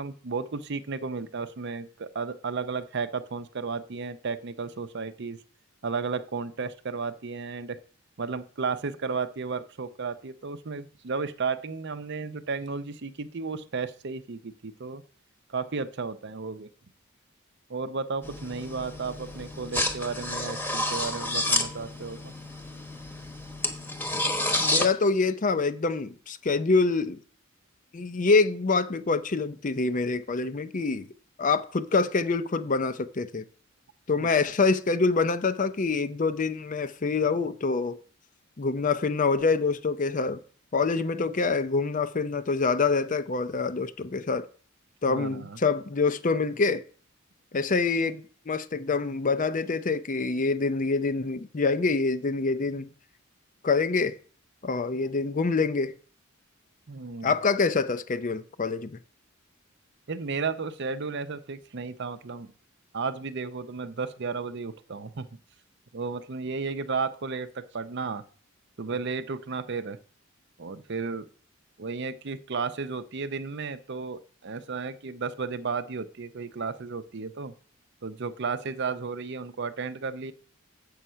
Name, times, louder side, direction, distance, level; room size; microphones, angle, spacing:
voice 1, 0.0-5.4 5.8-7.8 8.2-15.0 15.5-16.7 17.7-22.3 24.1-24.4 34.2-34.3 45.1-45.6 56.9-57.6 60.1-62.5 62.9-65.3 65.9-68.2 68.8-70.0 70.6-71.3 71.8-77.5 78.0-80.3, right 4 dB, 55° right, 0.6 m, -33 dB
sound 1, 18.2-24.9, left 1 dB, 10° left, 1.0 m, -30 dB
voice 2, 24.6-27.2 27.9-31.1 31.4-33.4 34.1-38.0 38.6-40.4 40.7-44.5 45.0-46.8 47.5-52.9 53.6-54.1 54.6-55.9 57.2-59.0, left 4 dB, 40° left, 0.5 m, -26 dB
7.6 x 7.2 x 5.6 m
head